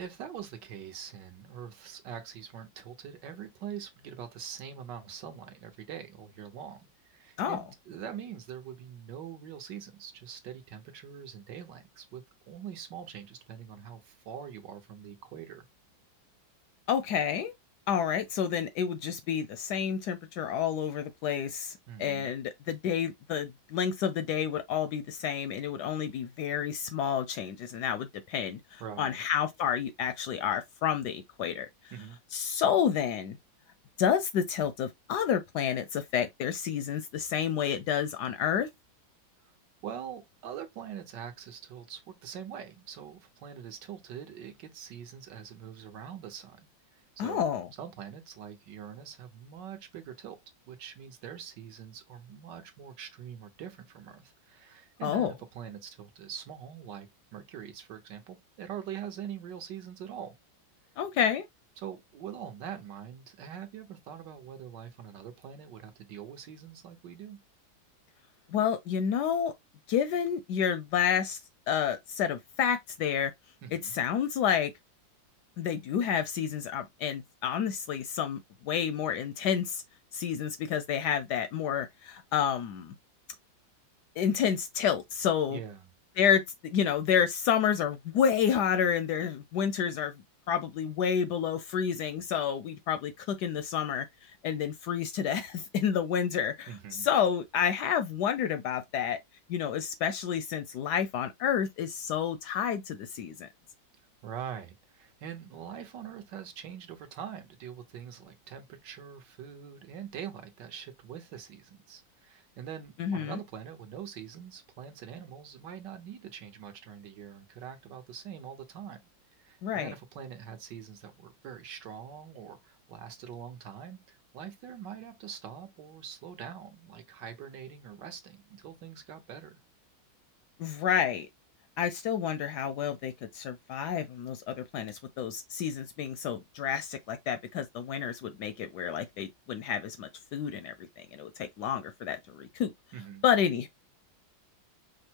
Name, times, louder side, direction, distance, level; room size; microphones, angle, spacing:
voice 1, 0.0-6.8 7.0-15.6 21.9-22.3 28.8-29.2 31.9-32.2 39.4-39.5 39.8-47.4 47.8-50.4 50.7-60.4 61.8-67.4 73.6-74.0 85.5-85.9 96.7-97.1 104.0-119.0 119.4-129.6 142.9-143.2, right 8 dB, 70° right, 1.5 m, -44 dB
voice 2, 16.9-17.5 17.9-31.7 32.3-33.4 34.0-38.7 47.2-47.7 55.0-55.3 61.0-61.5 68.5-69.5 69.9-71.4 71.7-73.3 73.7-74.7 75.6-79.8 80.1-82.9 84.2-85.6 86.2-90.1 90.5-99.2 99.5-103.5 113.0-113.4 119.6-119.9 130.6-131.3 131.8-140.7 141.1-142.7 143.2-143.7, left 8 dB, 75° left, 1.0 m, -30 dB
5.3 x 2.1 x 4.4 m
omnidirectional pair, 2.1 m